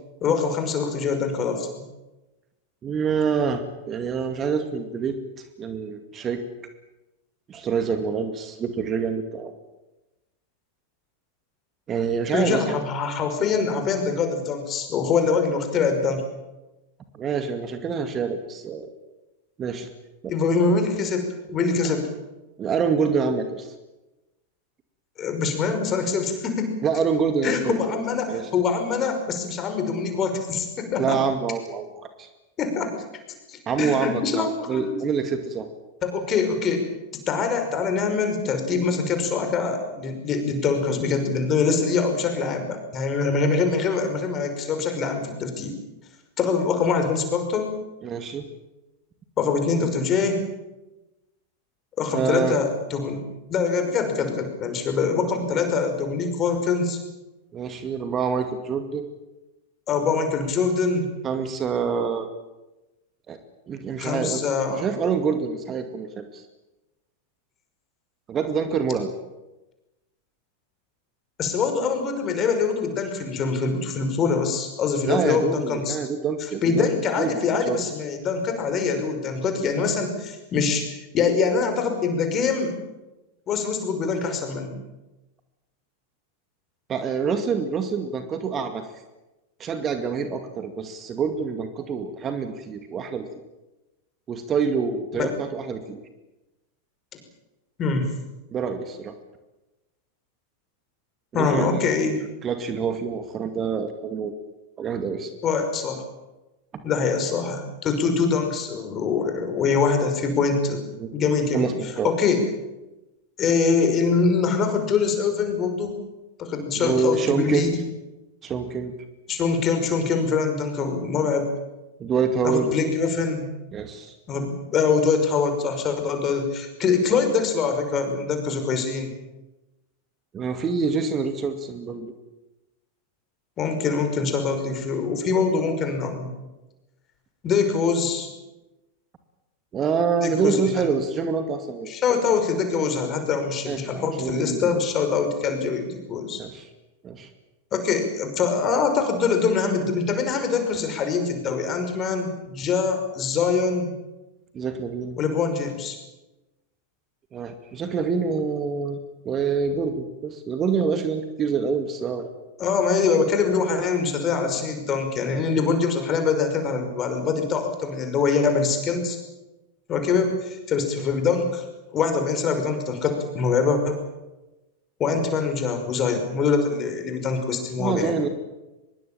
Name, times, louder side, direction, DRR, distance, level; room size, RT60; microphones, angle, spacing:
voice 1, 0.2-1.8 12.3-16.2 20.3-22.1 25.2-26.7 27.4-31.2 32.6-33.0 33.5-35.0 36.0-36.9 37.3-45.8 46.4-47.8 49.4-50.5 52.0-57.0 59.9-61.1 64.0-64.9 71.4-76.0 76.6-82.7 83.5-84.8 95.1-95.3 97.8-98.1 101.3-102.2 105.4-106.0 106.8-110.8 111.1-111.7 112.0-112.5 113.4-115.9 116.4-117.7 119.3-121.5 122.4-123.5 124.3-129.1 133.6-136.3 137.4-138.3 140.2-140.7 141.9-146.4 147.7-153.9 155.2-156.0 162.6-169.2 169.9-171.6 171.9-174.0 175.0-178.2, left 5 dB, 30° left, 6 dB, 5.6 m, -24 dB
voice 2, 2.8-5.2 5.6-6.4 7.5-9.5 11.9-12.8 17.1-18.9 19.6-19.9 20.2-20.3 22.6-23.7 26.8-28.0 28.3-28.5 31.0-31.9 32.2-32.3 33.7-35.7 48.0-48.5 52.1-52.6 57.5-59.1 61.2-62.3 63.3-63.4 63.7-66.4 68.3-69.1 75.1-76.9 77.2-77.3 77.7-77.8 86.9-88.9 89.6-93.3 94.3-96.0 98.5-99.1 101.3-104.3 104.8-105.3 106.7-106.8 111.0-111.1 111.5-112.1 116.7-117.7 118.4-118.9 122.0-122.7 123.7-124.2 130.3-132.1 139.7-141.9 143.7-144.7 146.4-146.7 147.0-147.3 154.5-155.2 157.3-159.0 159.2-162.3 175.1-175.2 177.8-178.3, right 6 dB, 25° right, 8 dB, 2.3 m, -26 dB
24.0 x 22.0 x 7.5 m, 1.0 s
figure-of-eight pair, 90°, 0 cm